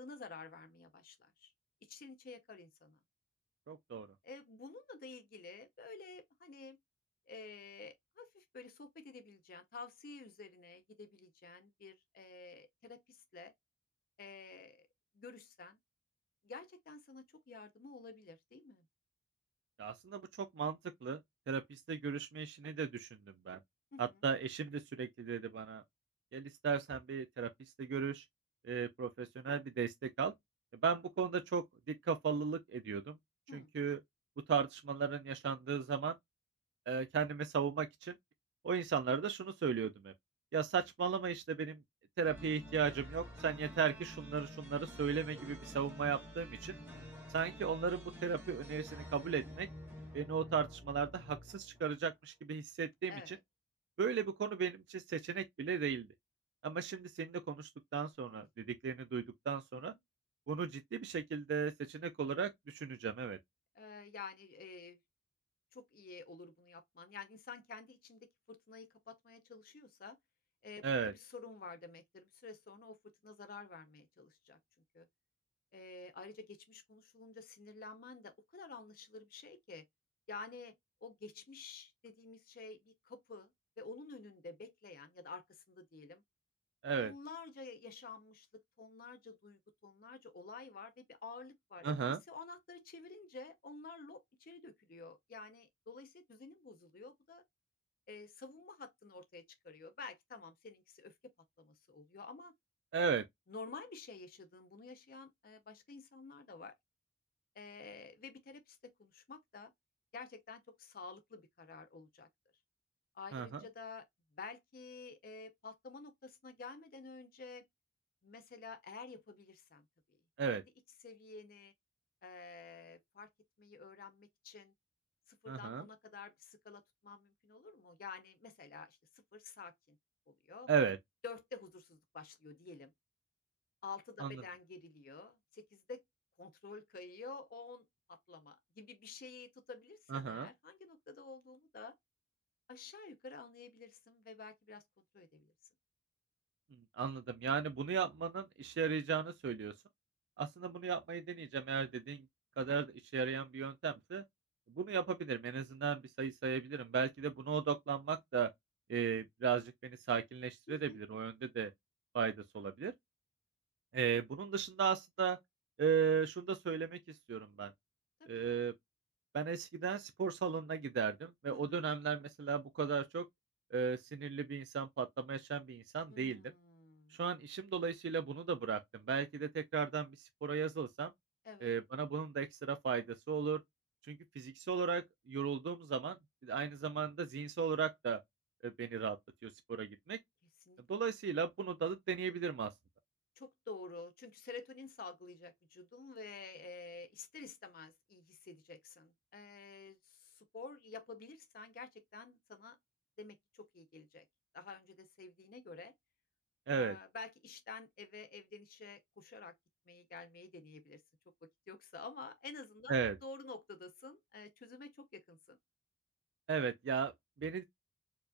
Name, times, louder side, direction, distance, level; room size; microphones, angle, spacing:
voice 1, 0.0-1.5 1.9-3.0 4.2-6.8 7.3-13.5 14.2-14.9 15.2-15.8 16.4-18.8 23.9-24.0 33.5-33.7 53.1-53.4 58.4-58.5 63.7-65.0 65.7-70.2 70.6-73.0 73.2-74.6 74.9-75.1 75.7-79.9 80.3-80.7 81.0-83.5 83.8-86.2 87.0-97.4 98.1-101.1 101.6-102.5 103.5-106.8 107.6-109.7 110.1-112.3 113.1-114.1 114.4-117.7 118.2-119.8 120.5-120.6 121.0-121.7 122.2-123.3 123.6-124.7 125.3-129.0 129.3-130.0 130.3-130.7 131.2-132.9 133.8-136.0 136.4-141.9 142.7-144.8 145.1-145.5 160.7-161.0 168.2-168.4 171.5-171.8 176.1-177.2 181.4-181.7 190.7-190.8 193.4-202.8 203.2-204.3 204.5-205.9 206.7-209.5 209.9-211.0 211.4-215.6, left 4 dB, 55° left, 0.5 m, -50 dB
voice 2, 3.7-4.1 19.8-21.2 21.5-23.1 23.5-23.6 24.0-25.8 26.3-27.5 27.8-28.2 28.6-30.3 30.8-33.2 33.5-34.0 34.5-36.2 36.9-38.2 38.6-40.1 40.5-41.8 42.2-46.7 47.3-49.7 50.1-53.4 54.0-56.1 56.6-59.9 60.5-63.4 70.8-71.1 86.8-87.1 91.8-92.2 102.9-103.3 113.3-113.6 120.4-120.6 125.5-125.8 130.7-131.0 134.2-134.3 140.1-140.5 147.0-149.7 150.4-152.2 152.6-154.2 154.8-158.5 158.9-161.7 162.1-162.9 163.9-165.4 165.8-167.7 168.3-168.7 169.3-173.2 173.7-176.4 177.2-181.1 181.6-183.6 184.1-186.2 186.4-188.2 188.6-189.2 189.4-190.2 190.9-192.7 206.7-207.0 212.9-213.2 216.5-217.1 217.4-217.6, right 6 dB, 70° right, 0.3 m, -36 dB
sound 1, 42.2-52.1, left 1 dB, 15° right, 1.0 m, -50 dB
4.5 x 2.4 x 2.5 m
head